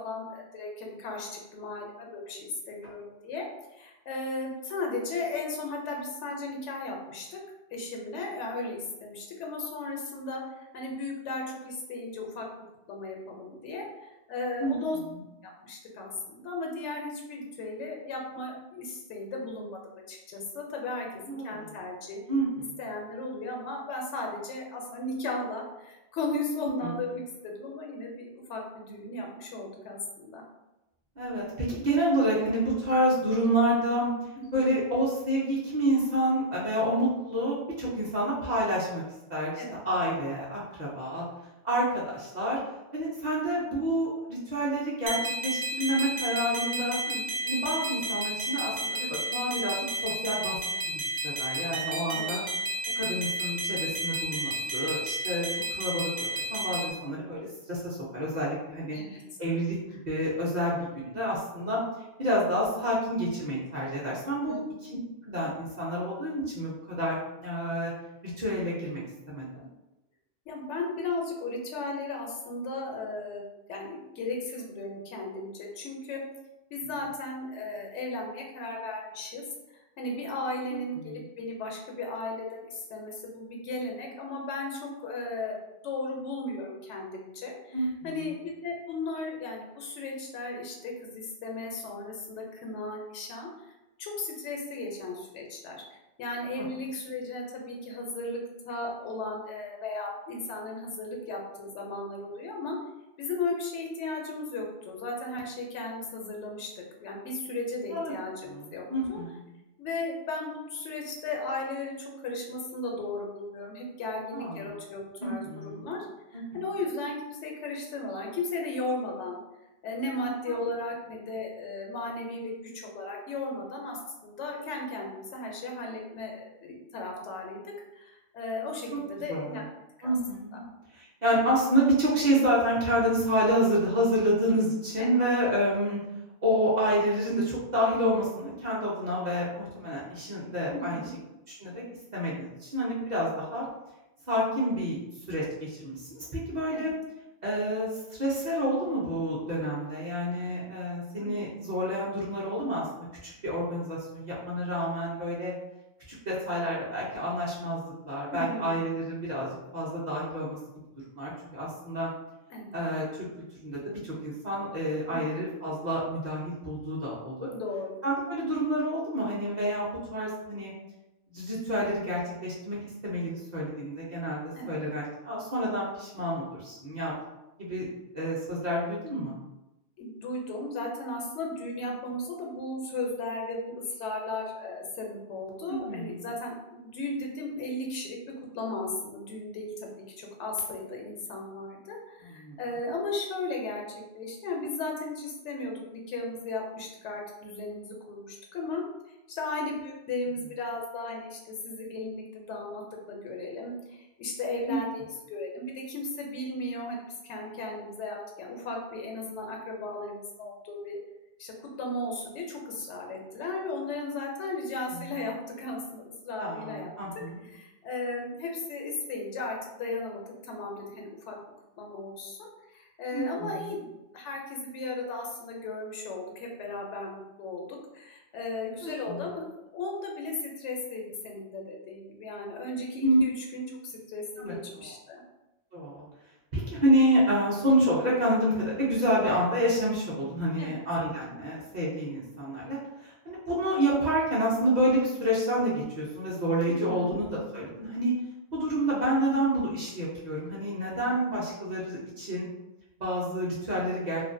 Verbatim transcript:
falan direkt kaç çıktım aileme, böyle bir şey istemiyorum diye. Ee, sadece en son, hatta biz sadece nikah yapmıştık eşimle, yani öyle istemiştik ama sonrasında hani büyükler çok isteyince ufak bir kutlama yapalım diye e, o da yapmıştık aslında ama diğer hiçbir ritüeli yapma isteği de bulunmadım açıkçası. Tabii herkesin kendi tercihi, isteyenler oluyor ama ben sadece aslında nikahla konuyu sonlandırmak istedim ama yine bir ufak bir düğün yapmış olduk aslında. Evet, peki genel olarak, hani, bu tarz durumlarda, böyle, o sevgiyi kimi insan veya o mutluluğu birçok insanla paylaşmak ister. İşte, Evet. aile, akraba, arkadaşlar. Hani, sen de bu ritüelleri gerçekleştirmeme kararında, hani, bazı insanlar için de aslında bir bakıma birazcık sosyal baskı gibi hisseder. Yani, o anda o kadar insanın çevresinde bulunması, işte, çok kalabalık bir ortam bazı insanları böyle strese sokar. Özellikle, hani, Evet. evlilik gibi özel bir günde aslında biraz daha sakin geçirmeyi tercih eder. Sen bu ikinci türden insanlar olduğun için mi bu kadar, eee, ritüele girmek istemedin? Ya, ben birazcık o ritüelleri aslında, eee, yani, gereksiz buluyorum kendimce. Çünkü biz zaten, eee, evlenmeye karar vermişiz. Hani, bir Hı ailenin hı. gelip beni başka bir aileden istemesi, bu bir gelenek ama ben çok, eee, doğru bulmuyorum kendimce. Hı hı. Hani, bir de bunlar, yani, bu süreçler, işte, kız isteme, sonrasında kına, nişan çok stresli geçen süreçler. Yani, evlilik Haklısın. sürecine tabii ki hazırlıkta olan, eee, veya insanların hazırlık yaptığı zamanlar oluyor ama bizim öyle bir şeye ihtiyacımız yoktu. Zaten her şeyi kendimiz hazırlamıştık. Yani, bir sürece de ihtiyacımız Harika. Hı yoktu hı. ve ben bu süreçte ailelerin çok karışmasını da doğru bulmuyorum. Hep gerginlik A! yaratıyor bu Hı tarz hı. durumlar. Hı Hani, o hı. yüzden kimseyi karıştırmadan, kimseyi de yormadan, eee, ne maddi olarak ne de, eee, manevi ve güç olarak yormadan aslında kendi kendimize her şeyi halletme, eee, taraftarıydık. Eee, o Çok şekilde de güzel. ilerlettik Hı hı. aslında. Yani, aslında birçok şeyi zaten kendiniz hâlihazırda hazırladığınız için ve, emm, o ailelerin de çok dâhil olmasını kendi adına ve muhtemelen eşin de Hı aynı hı. şekilde düşünerek istemediğiniz için, hani, biraz daha sakin bir süreç geçirmişsiniz. Peki, böyle, Evet. eee, stresler oldu mu bu dönemde? Yani, eee, seni zorlayan durumlar oldu mu aslında küçük bir organizasyon yapmana rağmen, böyle, küçük detaylarda belki anlaşmazlıklar, Hı belki hı. ailelerin birazcık fazla dâhil olması gibi durumlar? Çünkü aslında, Evet. eee, Türk kültüründe de birçok insan, eee, Hı hı. aileleri fazla müdahil bulduğu da olur. Doğru. Sende böyle durumlar oldu mu? Hani, veya bu tarz, hani, ritüelleri gerçekleştirmek istemediğini söylediğinde genelde Evet. söylenen şey, "A, sonradan pişman olursun." "Ya" gibi, eee, sözler duydun mu? Duydum. Zaten aslında düğün yapmamıza da bu sözler ve bu ısrarlar, eee, sebep Hı oldu. Hani, hı. zaten düğün dediğim elli kişilik bir kutlama aslında. Düğün değil tabii ki, çok az sayıda insan vardı. Anladım. Eee, ama şöyle gerçekleşti, yani, biz zaten hiç istemiyorduk. Nikâhımızı yapmıştık, artık düzenimizi kurmuştuk ama, işte, aile Hı büyüklerimiz hı. biraz daha, hani, işte, "Sizi gelinlikle, damatlıkla görelim, işte, Hı hı. evlendiğinizi görelim." Bir de kimse bilmiyor, hani, biz kendi kendimize yaptık. Yani, ufak bir en azından akrabalarımızın olduğu bir, işte, kutlama olsun diye çok ısrar ettiler ve onların zaten ricasıyla Hımm. yaptık aslında, ısrarıyla A! Hı yaptık. hı. Emm, hepsi isteyince artık dayanamadık. "Tamam." dedik, hani, ufak bir kutlama olsun. Hı Eee, ama hı. iyiydi. Herkesi bir arada aslında görmüş olduk. Hep beraber mutlu olduk. Eee, Hı güzel oldu hı. ama onda bile stresliydi senin de dediğin gibi. Yani önceki iki Hımm. üç gün çok stresli Evet, doğal. geçmişti. Doğal. Peki, hani, aaa, sonuç olarak anladığım kadarıyla güzel bir an da yaşamış oldun, hani, Evet. ailenle, sevdiğin insanlarla. Hani, bunu yaparken aslında böyle bir süreçten de geçiyorsun ve Hı zorlayıcı hı. olduğunu da söyledin. Hani, bu durumda ben neden bu işi yapıyorum? Hani, neden başkaları için bazı ritüelleri ger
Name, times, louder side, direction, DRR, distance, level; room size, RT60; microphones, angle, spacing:
voice 1, 0.0-3.5 3.8-7.4 7.7-12.5 12.9-15.0 15.6-19.8 20.1-21.1 21.4-22.2 22.6-30.4 34.3-34.6 39.6-39.8 47.1-47.3 52.1-52.5 58.9-59.2 64.5-64.8 70.5-73.4 73.7-76.2 76.7-79.5 80.0-93.5 94.0-98.4 98.7-102.8 103.2-109.2 109.8-119.4 119.8-127.6 127.9-129.6 130.0-130.1 135.0-135.2 140.7-141.1 146.7-146.9 151.2-151.4 158.3-158.7 162.5-162.7 165.1-165.3 167.5-167.9 174.5-174.8 180.0-189.7 190.1-193.8 194.1-198.8 199.3-202.8 203.1-211.0 211.4-216.9 217.5-221.4 221.8-223.8 224.1-229.4 229.7-235.2 240.6-240.8 246.7-247.1, left 2 dB, 85° left, 0 dB, 0.9 m, -36 dB
voice 2, 21.3-21.7 22.3-22.8 26.8-27.0 31.2-34.1 34.5-39.0 39.3-41.2 41.6-42.6 42.9-47.0 47.4-49.8 50.0-50.6 50.9-52.4 52.9-57.4 57.7-59.0 59.4-59.8 60.1-61.8 62.2-64.6 65.2-67.2 67.4-67.9 68.4-69.0 69.3-69.7 81.0-81.2 87.7-88.3 107.9-108.1 108.5-109.4 114.3-114.7 115.2-115.9 116.3-116.6 128.9-129.0 129.3-129.6 130.0-130.6 130.9-136.0 136.4-141.0 141.5-141.8 142.1-143.6 144.3-145.0 145.3-146.9 147.4-155.5 156.1-159.5 159.7-160.6 161.1-162.1 162.7-163.0 163.6-167.5 168.0-170.7 171.3-174.4 174.7-177.1 177.6-177.9 178.1-179.3 181.9-182.0 185.7-186.2 192.2-192.6 204.7-204.8 214.9-215.1 216.4-217.4 223.1-223.7 228.8-229.3 233.0-233.2 234.4-234.5 234.8-234.9 235.7-236.0 236.5-248.1 248.5-252.5 253.0-254.2, equal, 45° right, -6 dB, 0.6 m, -28 dB
sound 1, 45.1-56.9, right 1 dB, 85° right, 0.9 m, -32 dB
2.4 x 2.1 x 2.5 m, 0.95 s
omnidirectional pair, 1.2 m